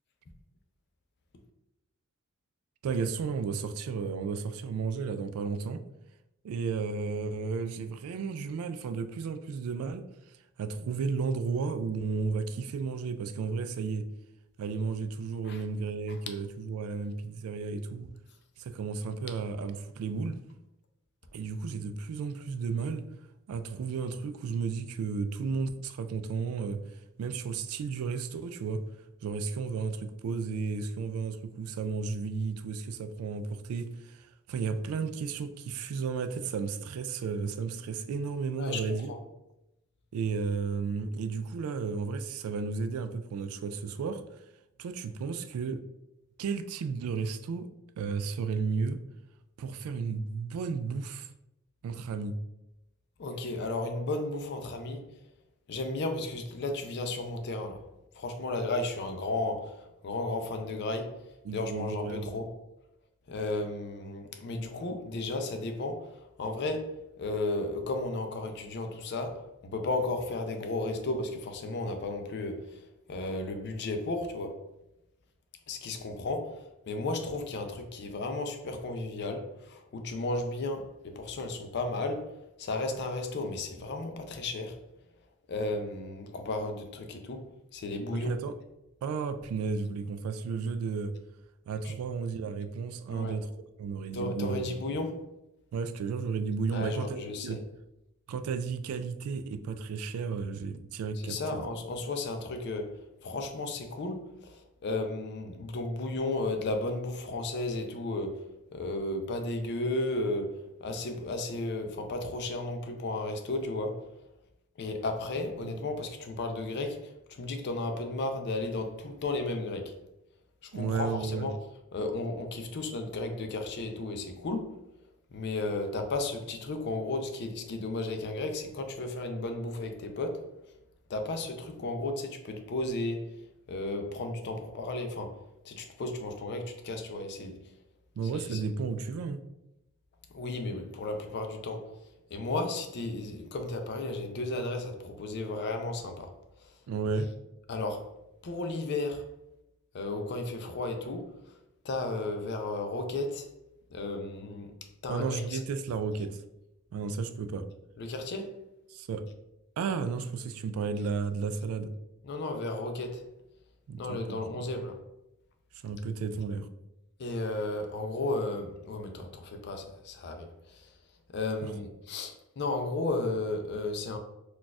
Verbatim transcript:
Putain, Gaston, là, on doit sortir, euh, on doit sortir manger là dans pas longtemps. Et euh, j'ai vraiment du mal, enfin de plus en plus de mal à trouver l'endroit où on va kiffer manger. Parce qu'en vrai, ça y est, aller manger toujours au même grec, euh, toujours à la même pizzeria et tout, ça commence un peu à, à me foutre les boules. Et du coup, j'ai de plus en plus de mal à trouver un truc où je me dis que tout le monde sera content, euh, même sur le style du resto, tu vois. Genre, est-ce qu'on veut un truc posé? Est-ce qu'on veut un truc où ça mange vite? Ou est-ce que ça prend à emporter? Enfin, il y a plein de questions qui fusent dans ma tête, ça me stresse, euh, ça me stresse énormément, Ouais, à je vrai dire. comprends. Et, euh, et du coup, là, euh, en vrai, si ça va nous aider un peu pour notre choix de ce soir, toi, tu penses que quel type de resto euh, serait le mieux pour faire une bonne bouffe entre amis? Ok, alors une bonne bouffe entre amis, j'aime bien parce que là tu viens sur mon terrain, là. Franchement, la graille, je suis un grand, grand, grand fan de graille. D'ailleurs, je mange Vraiment, un peu vraiment. trop. Euh, mais du coup, déjà, ça dépend. En vrai, euh, comme on est encore étudiant, tout ça, on peut pas encore faire des gros restos parce que forcément, on n'a pas non plus euh, le budget pour, tu vois. Ce qui se comprend. Mais moi, je trouve qu'il y a un truc qui est vraiment super convivial, où tu manges bien, les portions, elles sont pas mal. Ça reste un resto, mais c'est vraiment pas très cher, euh, comparé à d'autres trucs et tout. C'est les Ok, bouillons. attends. Ah, punaise, je voulais qu'on fasse le jeu de à trois on dit la réponse. Un Ouais. deux trois on aurait dit T'aurais t'aurais bouillon. dit bouillon? Ouais, je te jure, j'aurais dit bouillon. Ouais, Bah, quand t'as je, je dit, euh, sais. quand t'as dit qualité et pas très cher, euh, j'ai direct C'est capté. ça, en, en soi, c'est un truc, euh, franchement, c'est cool. Euh, donc, bouillon, euh, de la bonne bouffe française et tout, euh, euh, pas dégueu, euh, assez, assez, euh, enfin, pas trop cher non plus pour un resto, tu vois. Et après, honnêtement, parce que tu me parles de grec, tu me dis que t'en as un peu de marre d'aller dans tout le temps les mêmes grecs. Je Ouais, comprends ouais. forcément, euh, on, on kiffe tous notre grec de quartier et tout, et c'est cool. Mais euh, t'as pas ce petit truc où, en gros, ce qui est, ce qui est dommage avec un grec, c'est que quand tu veux faire une bonne bouffe avec tes potes, t'as pas ce truc où, en gros, tu sais, tu peux te poser, euh, prendre du temps pour parler. Enfin, tu sais, tu te poses, tu manges ton grec, tu te casses, tu vois. Et c'est, Bah, en vrai, c'est, ça c'est- dépend où tu vas, hein. Oui, mais pour la plupart du temps. Et moi, si t'es, comme t'es à Paris, là, j'ai deux adresses à te proposer vraiment sympas. Ouais. Alors, pour l'hiver, euh, ou quand il fait froid et tout, t'as euh, vers euh, Roquette, euh, t'as Ah un non, je X. déteste la roquette. Ah non, ça, je peux pas. Le quartier? Ça. Ah non, je pensais que tu me parlais de la, de la salade. Non, non, vers Roquette. Non, Ok, le, dans le pardon. onzième là. Je suis un peu tête en l'air. Et euh, en gros, euh, ouais, mais t'en t'en fais pas, ça, ça arrive. Euh, non, en gros, euh, euh, c'est un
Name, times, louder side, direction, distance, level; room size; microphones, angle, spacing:
voice 1, 2.8-5.8 6.4-10.1 10.6-14.0 14.6-18.1 18.6-20.4 21.3-23.0 23.5-26.8 27.2-28.8 29.2-39.1 40.1-44.2 44.8-45.8 46.4-47.7 48.0-49.0 49.6-51.3 51.8-52.3 61.4-62.4 88.1-88.6 89.0-91.1 91.7-93.5 93.8-94.8 95.7-97.6 98.3-101.6 115.6-115.8 120.7-121.5 138.2-139.4 146.9-147.3 155.1-156.4 156.9-157.7 158.9-159.2 159.8-161.9 163.9-164.7 165.8-166.7 171.6-171.7, right 5 dB, 85° right, 0.3 m, -33 dB
voice 2, 53.2-55.1 55.7-57.8 58.1-61.2 61.5-62.5 63.3-74.6 75.7-84.8 85.5-88.3 91.8-92.0 93.1-93.4 94.1-95.2 96.7-97.6 101.2-114.1 114.8-119.9 120.6-121.6 121.9-124.8 125.3-130.5 131.1-135.4 135.6-137.7 138.3-138.6 140.3-141.9 142.3-146.3 146.6-146.7 147.7-148.1 148.4-149.3 149.9-151.5 151.8-153.5 153.9-154.7 155.0-155.6 158.0-158.5 162.2-163.2 164.0-165.0 167.2-170.9 171.3-174.2, left 2 dB, 50° left, 0.4 m, -34 dB
4.0 x 2.4 x 2.3 m
head